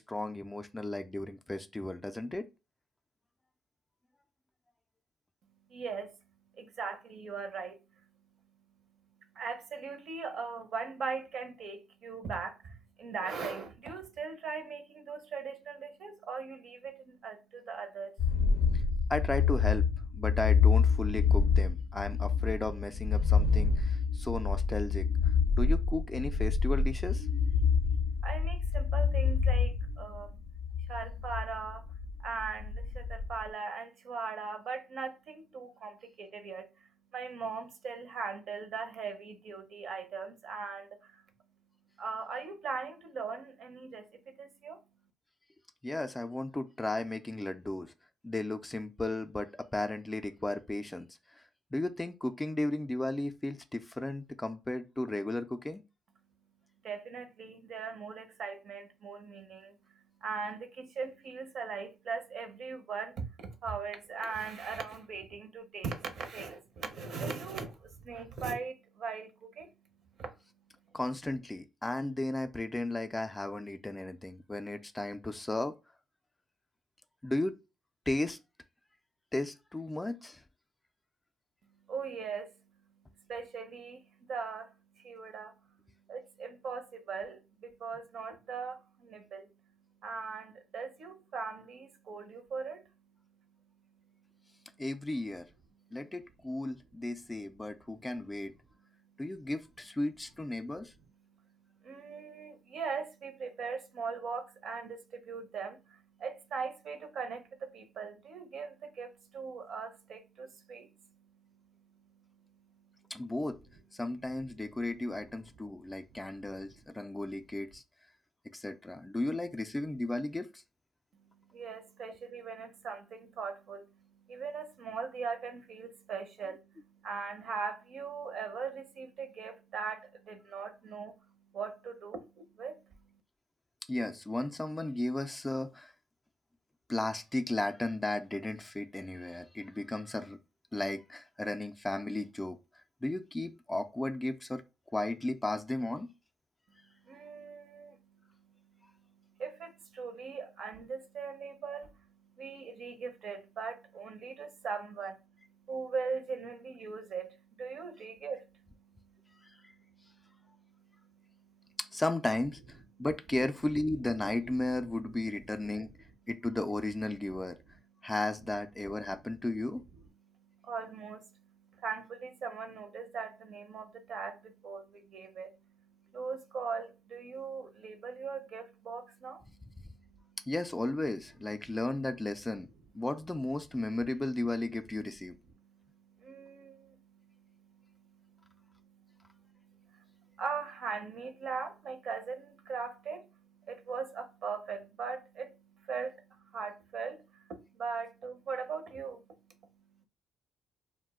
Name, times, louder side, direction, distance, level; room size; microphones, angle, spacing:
voice 1, 0.0-2.5 19.1-19.8 20.1-27.3 45.8-47.9 48.2-51.1 51.7-55.8 70.9-75.8 77.2-77.6 78.1-78.4 79.3-80.4 94.8-95.5 95.9-98.5 99.2-100.9 113.1-113.6 113.9-117.8 118.5-120.6 133.9-135.9 136.9-140.4 140.7-142.6 143.0-144.6 144.9-146.1 161.9-165.9 166.3-167.6 168.0-169.8 180.5-182.7 182.9-185.4, left 2 dB, 15° left, 0.3 m, -35 dB
voice 2, 5.7-6.2 6.5-8.1 9.3-18.2 28.2-30.4 30.8-31.9 32.2-41.2 42.0-44.8 56.8-69.7 70.2-70.3 81.7-82.7 83.3-85.6 86.1-89.5 90.0-92.9 94.1-94.2 94.5-94.8 95.8-96.0 98.8-99.2 101.3-113.1 121.1-133.2 146.8-161.8 163.0-163.1 168.0-168.1 170.3-180.4 185.6-200.0, right 5 dB, 65° right, 0.6 m, -41 dB
sound 1, 18.2-33.5, left 5 dB, 80° left, 0.4 m, -28 dB
2.3 x 2.1 x 3.4 m
cardioid pair, 90°, 0 cm